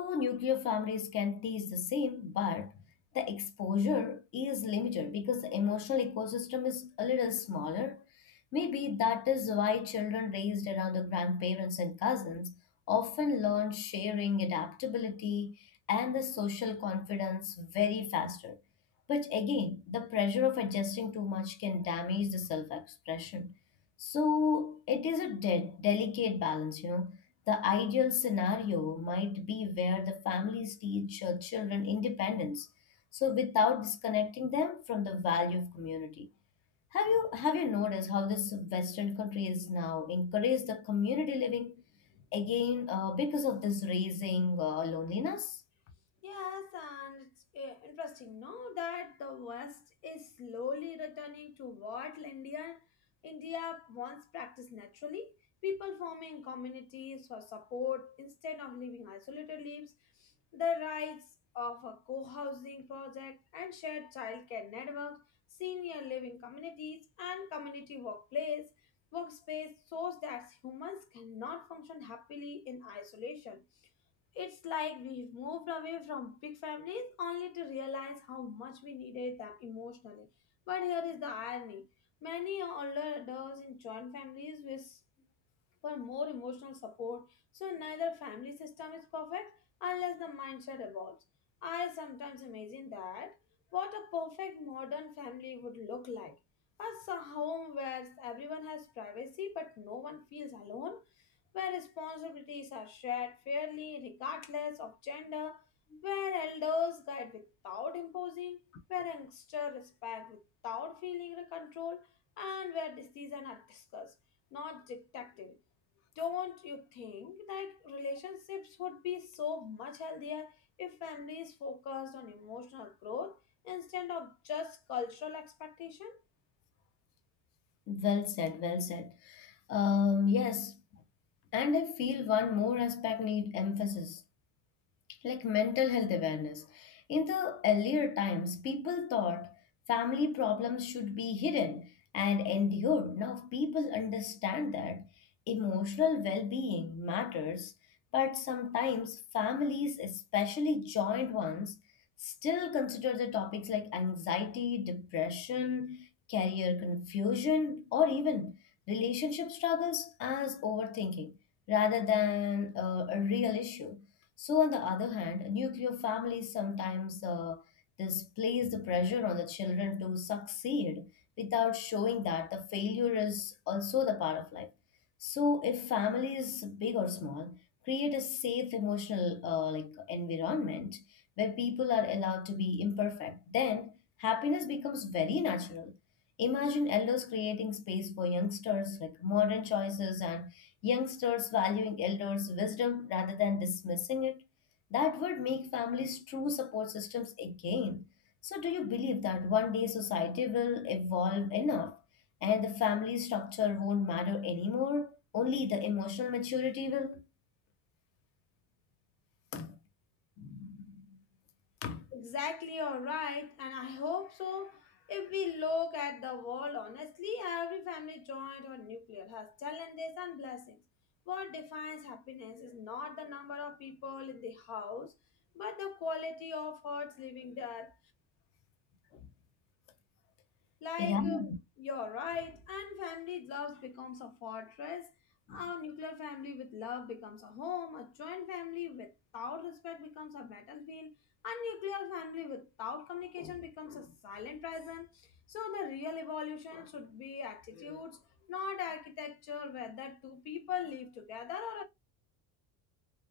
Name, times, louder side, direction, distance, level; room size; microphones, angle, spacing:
voice 1, 0.0-2.7 3.1-8.0 8.5-12.6 12.9-18.6 19.1-23.5 24.0-27.2 27.5-32.7 33.1-36.3 36.9-41.8 42.3-45.6 127.9-130.7 131.5-134.2 135.2-139.5 139.9-145.1 145.5-147.7 148.1-151.8 152.2-158.6 158.9-161.3 161.7-164.0 164.4-167.6 168.0-171.1 171.4-174.7 175.2-177.6 177.8-181.0 181.4-183.9 184.2-185.9 186.4-194.4 194.9-198.0 198.4-202.0 202.4-207.2 209.5-209.8 210.4-210.9 211.8-212.0 231.0-231.4 235.5-235.6, left 6 dB, 30° left, 0.4 m, -32 dB
voice 2, 46.2-52.8 53.2-55.3 55.6-59.9 60.2-61.2 61.5-65.2 65.6-68.7 69.1-73.6 74.3-80.3 80.7-81.9 82.2-85.0 85.8-87.3 87.5-91.2 91.6-93.4 93.7-96.4 96.8-101.0 101.5-105.6 106.0-108.6 108.9-112.1 112.4-114.1 114.5-115.6 116.2-123.4 123.6-126.2 212.1-220.8 221.3-225.1 225.5-227.9 230.8-235.1 235.5-241.1 241.4-248.2 248.5-251.8, left 7 dB, 85° left, 0.8 m, -40 dB
2.6 x 2.2 x 2.2 m
supercardioid pair, 100°, 49 cm